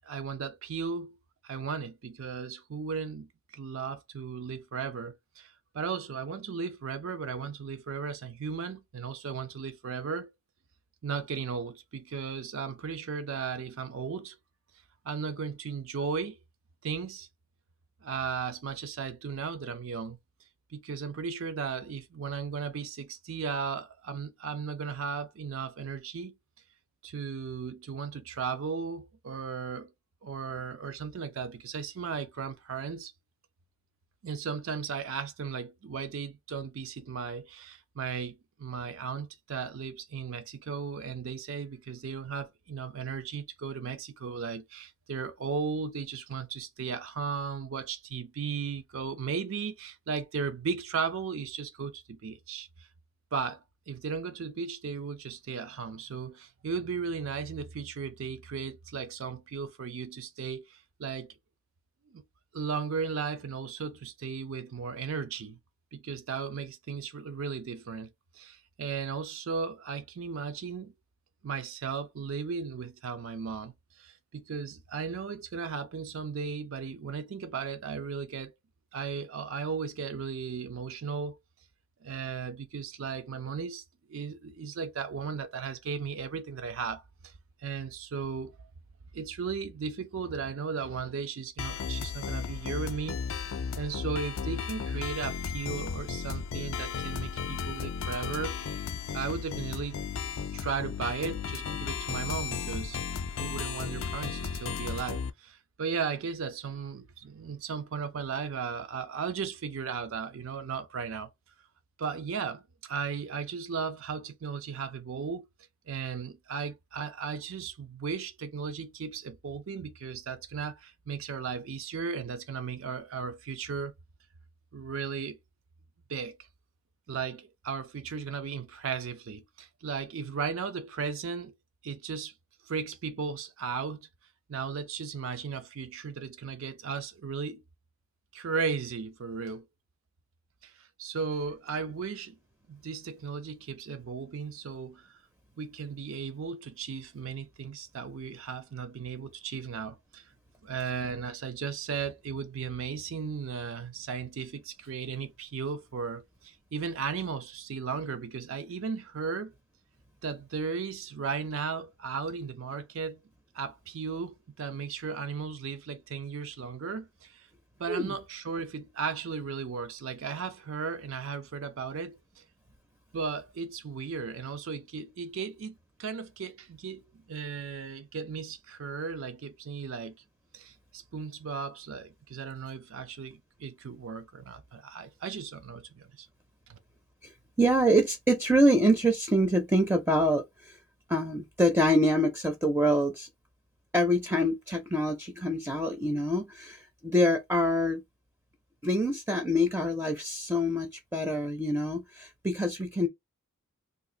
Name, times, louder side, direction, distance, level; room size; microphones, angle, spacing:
voice 1, 0.0-1.2 1.4-10.3 11.0-14.4 15.0-16.4 16.8-17.3 18.0-20.2 20.7-26.3 27.0-29.9 30.2-33.1 34.2-52.7 53.3-61.3 62.1-62.2 62.5-65.6 65.9-70.9 71.4-73.7 74.0-78.5 78.9-81.4 82.0-83.8 84.1-87.3 87.6-88.5 89.1-93.2 93.8-98.6 99.1-100.0 100.5-103.0 103.4-111.3 112.0-115.4 115.9-123.9 124.7-125.4 126.1-126.4 127.1-131.5 131.8-132.3 132.7-134.1 134.5-137.6 138.3-139.7 140.6-142.4 142.7-145.1 145.6-150.2 150.6-159.5 160.2-163.2 163.5-167.5 167.8-172.4 173.1-180.2 180.5-186.3 186.7-186.8, right 5 dB, 70° right, 0.5 m, -36 dB
sound 1, 91.6-105.3, left 6 dB, 65° left, 0.4 m, -35 dB
voice 2, 187.6-190.8 191.1-193.3 193.9-198.0 198.8-203.1, equal, 10° right, 0.4 m, -25 dB
2.5 x 2.4 x 3.8 m
head